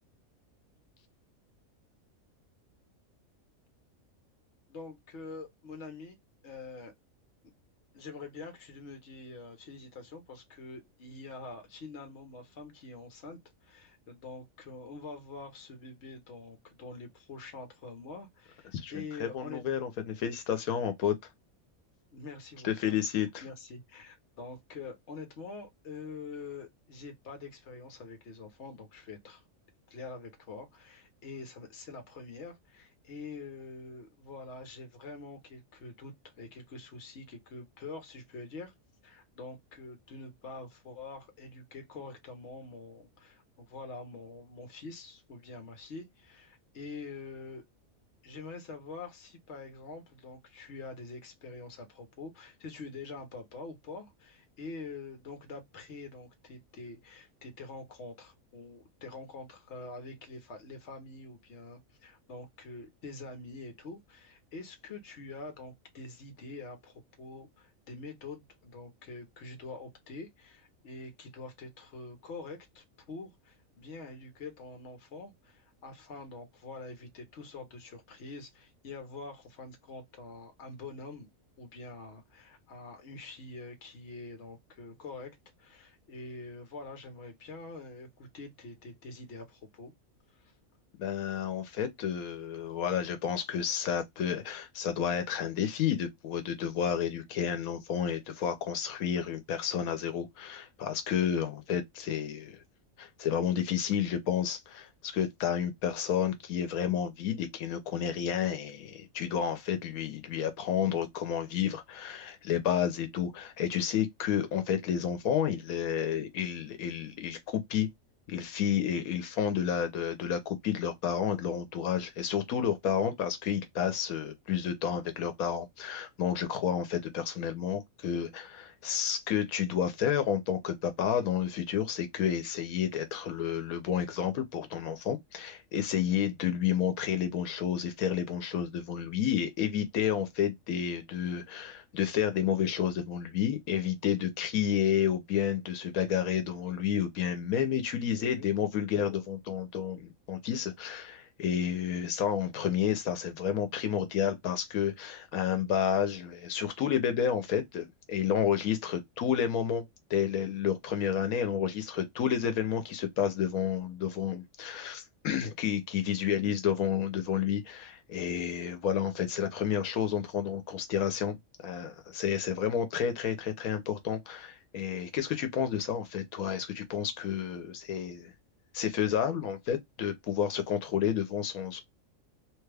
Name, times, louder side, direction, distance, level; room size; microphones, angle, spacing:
voice 1, 4.7-6.2 6.4-6.9 7.4-7.5 7.9-19.6 22.1-23.0 23.4-29.4 29.9-38.7 39.0-47.6 48.2-81.3 81.6-89.9 90.3-90.5 148.2-148.5, left 3 dB, 55° left, 1.1 m, -45 dB
voice 2, 18.7-21.2 22.6-23.4 91.0-102.6 103.0-117.9 118.3-159.8 160.1-171.4 171.6-178.3 178.7-181.8, left 9 dB, 85° left, 1.1 m, -30 dB
3.0 x 2.3 x 3.2 m
omnidirectional pair, 1.5 m